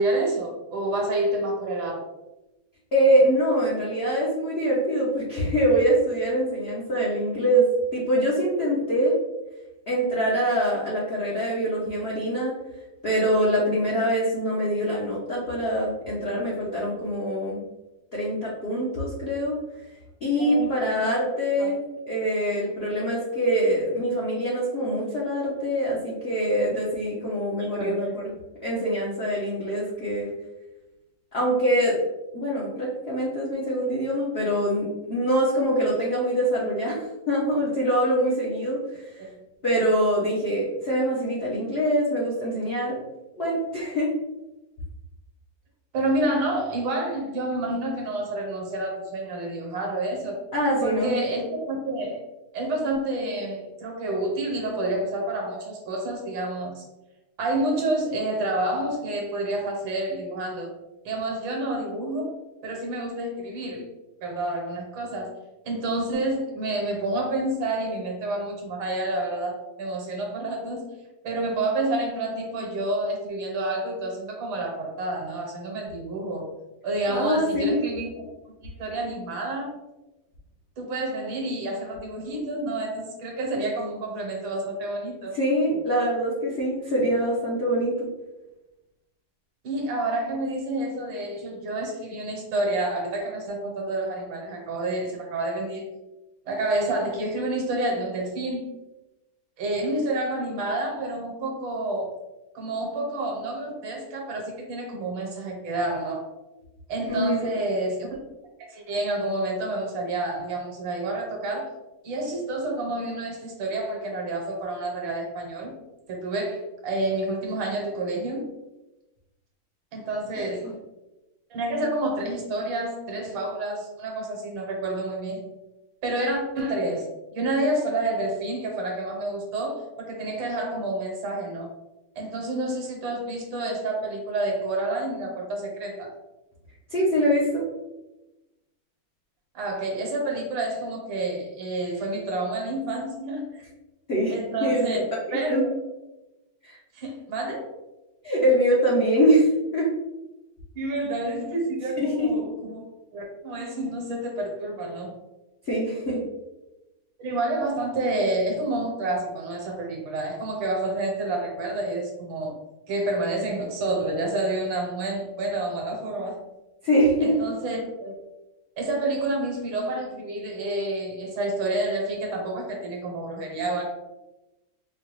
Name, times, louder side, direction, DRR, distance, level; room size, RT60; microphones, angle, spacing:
voice 1, 0.0-2.0 20.4-21.2 21.6-21.7 27.7-28.1 45.9-50.4 50.8-52.2 52.5-56.8 57.4-60.7 61.0-62.3 62.6-63.9 64.2-65.3 65.6-71.0 71.2-76.5 76.8-78.3 78.6-79.8 80.8-85.4 89.6-95.9 96.5-98.7 99.6-102.2 102.5-106.2 106.9-108.1 108.6-111.7 112.0-115.8 116.1-118.5 119.9-120.7 121.5-125.4 126.0-131.7 132.2-136.1 139.5-143.6 144.3-145.7 146.9-147.7 150.7-152.8 153.1-155.1 157.2-162.6 162.9-166.4 167.2-168.1 168.8-173.8, right 2 dB, 70° right, 0 dB, 1.6 m, -29 dB
voice 2, 2.9-9.1 9.9-12.5 13.0-17.6 18.1-19.6 20.2-21.8 22.1-28.2 28.6-30.3 31.3-32.0 32.3-39.0 39.6-43.0 43.4-44.1 50.5-51.2 77.1-77.8 85.3-88.1 107.1-107.5 136.9-137.7 144.1-144.3 144.6-145.7 146.6-146.8 148.2-149.9 152.0-152.3 155.7-156.2 166.8-167.4, equal, 60° left, -6 dB, 0.6 m, -24 dB
4.7 x 2.2 x 3.0 m, 1.0 s
omnidirectional pair, 2.3 m